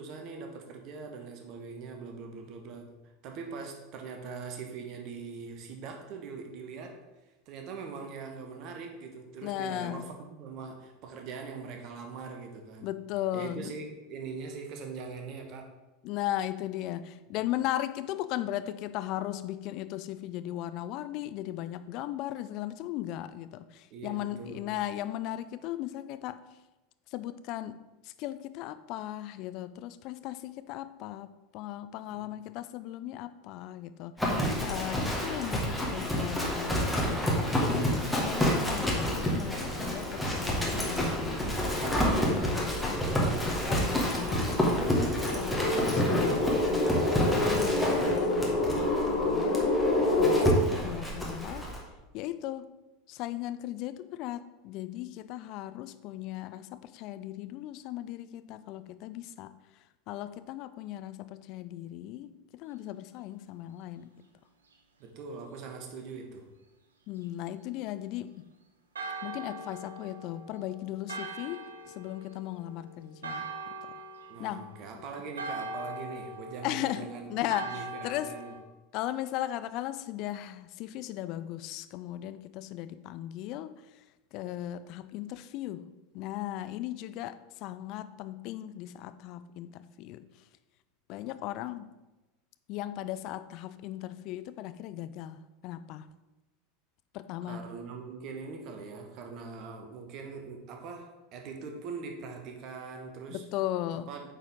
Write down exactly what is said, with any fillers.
susah nih dapat kerja dan lain sebagainya bla bla bla bla bla. Tapi pas ternyata C V-nya di sidak tuh dili- dilihat ternyata memang ya nggak menarik gitu. Terus nah. tidak relevan sama pekerjaan yang mereka lamar gitu kan. Betul. Ya itu sih ininya sih kesenjangannya ya Kak. Nah itu dia. Dan menarik itu bukan berarti kita harus bikin itu C V jadi warna-warni, jadi banyak gambar dan segala macam, enggak gitu. Iya, yang men- nah yang menarik itu misalnya kita sebutkan skill kita apa gitu, terus prestasi kita apa, pengalaman kita sebelumnya apa gitu. Uh, saingan kerja itu berat, jadi kita harus punya rasa percaya diri dulu sama diri kita kalau kita bisa. Kalau kita nggak punya rasa percaya diri, kita nggak bisa bersaing sama yang lain gitu. Betul, aku sangat setuju itu. Hmm, nah itu dia, jadi mungkin advice aku itu perbaiki dulu C V sebelum kita mau ngelamar kerja gitu. Nah, nah apalagi nih Kak, apalagi nih, jangan jangan. Nah, terus kalau misalnya katakanlah sudah C V sudah bagus, kemudian kita sudah dipanggil ke tahap interview. Nah, ini juga sangat penting di saat tahap interview. Banyak orang yang pada saat tahap interview itu pada akhirnya gagal. Kenapa? Pertama, karena mungkin ini kali ya, karena mungkin apa attitude pun diperhatikan terus betul. Apa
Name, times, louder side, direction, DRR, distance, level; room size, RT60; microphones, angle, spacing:
voice 1, 0.0-2.9 3.2-7.0 7.5-12.9 13.3-15.7 23.9-24.7 32.1-32.3 65.0-66.5 74.3-77.3 77.6-78.5 97.4-103.5 103.9-104.2, right 5 dB, 45° right, 4 dB, 1.1 m, -42 dB
voice 2, 9.4-10.2 12.8-13.7 16.0-26.5 27.1-43.0 43.5-49.7 50.2-51.7 52.1-52.8 53.1-59.5 60.1-64.2 67.1-68.5 69.2-71.7 72.0-73.5 74.4-74.7 76.6-78.3 78.9-83.7 84.3-90.3 91.1-91.9 92.7-95.4 95.6-96.1 97.1-97.7 103.3-104.1, left 13 dB, 50° left, 13 dB, 0.4 m, -37 dB
Livestock farm animals working animals, 34.2-51.8, equal, 5° left, 1.7 m, -29 dB
sound 1, 39.7-50.5, left 2 dB, 65° left, 2.1 m, -29 dB
Church bell, 68.9-78.6, right 2 dB, 75° right, 0.7 m, -41 dB
8.9 x 4.5 x 3.6 m, 1.1 s
figure-of-eight pair, 80°, 0 cm